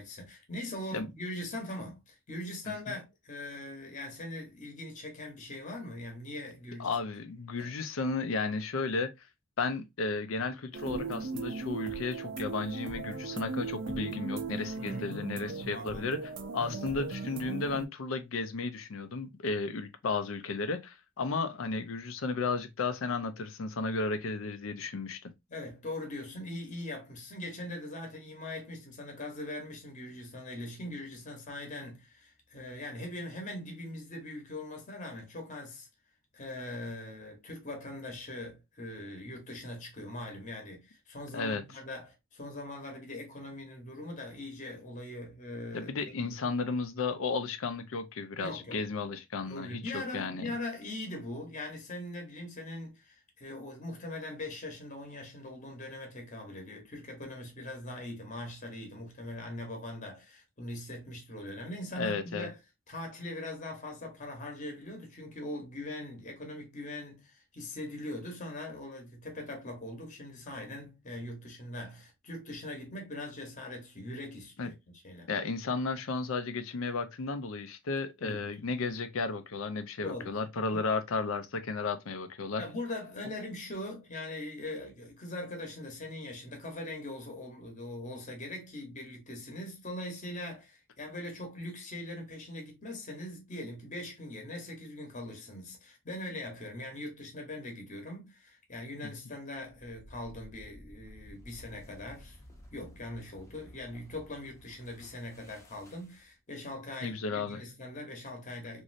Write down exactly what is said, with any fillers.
Neyse o ya, Gürcistan tamam. Gürcistan'da e, yani senin ilgini çeken bir şey var mı? Yani niye Gürcistan? Abi Gürcistan'ı yani şöyle ben e, genel kültür olarak aslında çoğu ülkeye çok yabancıyım ve Gürcistan hakkında çok bir bilgim yok. Neresi gezilebilir, neresi şey yapılabilir. Aslında düşündüğümde ben turla gezmeyi düşünüyordum e, ül- bazı ülkeleri. Ama hani Gürcistan'ı birazcık daha sen anlatırsın, sana göre hareket ederiz diye düşünmüştüm. Evet doğru diyorsun. İyi iyi yapmışsın. Geçen de de zaten ima etmiştim. Sana gazı vermiştim Gürcistan'a ilişkin. Gürcistan sahiden e, yani hemen, hemen dibimizde bir ülke olmasına rağmen çok az e, Türk vatandaşı e, yurt dışına çıkıyor malum. Yani son Evet. zamanlarda son zamanlarda bir de ekonominin durumu da iyice olayı Ya bir de e, insanlarımızda o alışkanlık yok ki, yok birazcık yok. gezme alışkanlığı Doğru. Bir hiç yok ara bir yani. ara iyiydi bu. Yani senin ne bileyim senin e, o muhtemelen beş yaşında on yaşında olduğun döneme tekabül ediyor. Türk ekonomisi biraz daha iyiydi. Maaşlar iyiydi. Muhtemelen anne baban da bunu hissetmiştir o dönemde. İnsanlar Evet, böyle evet. tatile biraz daha fazla para harcayabiliyordu. Çünkü o güven, ekonomik güven hissediliyordu. Sonra o tepetaklak olduk. Şimdi sahiden e, yurt dışında, Türk dışına gitmek biraz cesaret istiyor, yürek istiyor Evet. şeyler. Ya insanlar şu an sadece geçinmeye baktığından dolayı işte Hı. e, ne gezecek yer bakıyorlar, ne bir şey Doğru. bakıyorlar. Paraları artarlarsa kenara atmaya bakıyorlar. Ya burada önerim şu, yani e, kız arkadaşın da senin yaşında kafa dengi olsa, ol- olsa gerek ki birliktesiniz. Dolayısıyla yani böyle çok lüks şeylerin peşine gitmezseniz diyelim ki beş gün yerine sekiz gün kalırsınız. Ben öyle yapıyorum. Yani yurt dışına ben de gidiyorum. Yani Hı hı. Yunanistan'da e, kaldım bir e, bir sene kadar. Yok yanlış oldu. Yani toplam yurt dışında bir sene kadar kaldım. beş altı Ne ay güzel abi. Yunanistan'da beş altı ayda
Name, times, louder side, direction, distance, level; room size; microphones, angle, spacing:
voice 1, 0.0-7.0 7.6-7.7 14.7-15.1 15.7-16.1 16.6-16.8 25.5-35.9 36.3-46.2 48.4-48.8 49.4-62.6 62.9-75.3 78.2-78.6 80.0-80.4 80.7-80.8 82.6-102.4 102.7-108.8, left 1 dB, 40° left, 1.0 m, -41 dB
voice 2, 6.8-9.1 9.6-16.2 16.5-25.3 41.3-41.6 45.7-50.5 62.0-62.5 74.6-74.7 75.3-82.6 99.0-99.1 107.0-107.6, left 4 dB, 85° left, 0.5 m, -34 dB
sound 1, 10.7-17.9, right 4 dB, 65° right, 0.5 m, -38 dB
sound 2, 99.6-106.4, equal, 15° left, 0.7 m, -54 dB
3.1 x 2.6 x 2.5 m
head